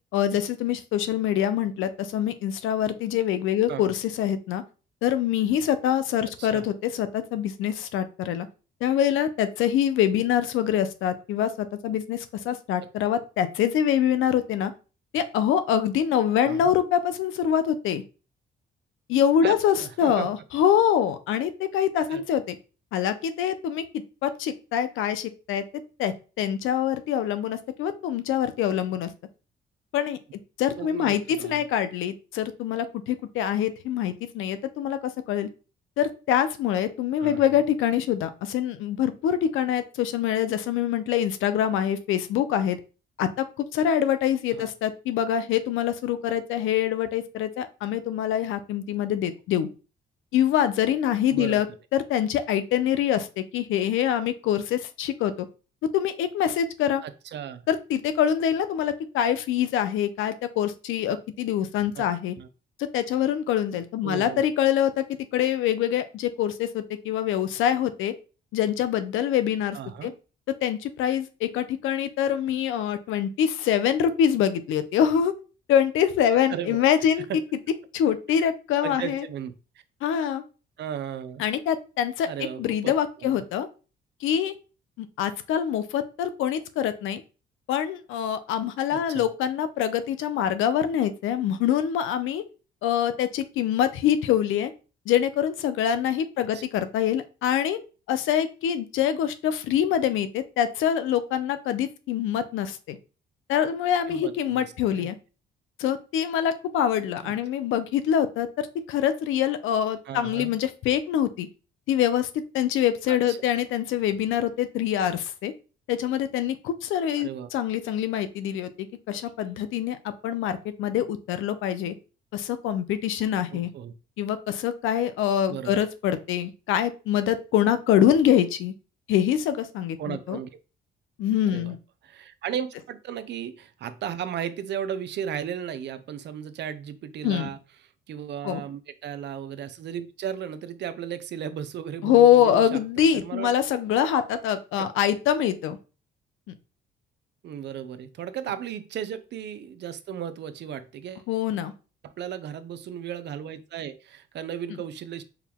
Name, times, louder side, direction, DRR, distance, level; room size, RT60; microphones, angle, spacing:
voice 1, 0.1-4.6 5.0-8.5 8.8-14.7 15.1-18.0 19.1-22.6 22.9-25.6 26.0-29.1 29.9-30.2 30.6-35.5 36.0-42.8 43.2-43.5 43.7-49.7 50.3-51.7 51.9-55.5 55.8-57.0 57.7-62.4 62.8-68.1 68.5-70.1 70.6-75.3 75.7-77.3 77.9-79.2 80.0-80.4 81.4-82.3 82.6-83.7 84.2-84.5 85.0-87.2 87.7-92.4 92.8-94.7 95.1-97.8 98.1-103.0 103.5-105.2 105.8-111.5 111.9-112.3 112.5-115.5 115.9-121.9 122.3-123.7 124.2-128.7 129.1-130.4 131.2-131.8 137.2-137.5 138.4-138.6 142.0-145.8 151.3-151.7, left 10 dB, 85° left, 11 dB, 0.5 m, -25 dB
voice 2, 16.4-16.8 19.4-19.6 19.8-20.3 22.1-22.2 30.7-31.6 37.2-37.4 44.6-44.7 51.3-51.6 57.0-57.6 62.0-62.1 62.4-62.5 64.0-64.4 69.7-70.1 76.5-76.8 77.3-77.4 78.8-79.5 80.8-81.5 82.3-82.9 83.2-83.4 88.9-89.3 96.4-96.6 104.1-105.1 107.2-107.3 110.1-110.5 113.1-113.4 117.2-117.5 123.5-123.9 125.5-125.8 130.0-130.5 131.5-131.8 132.0-137.6 138.1-142.8 143.1-143.5 144.8-144.9 147.4-151.3 152.0-155.2, right 9 dB, 60° right, 12 dB, 0.5 m, -35 dB
4.5 x 2.2 x 3.5 m, 0.33 s
cardioid pair, 90°, 20 cm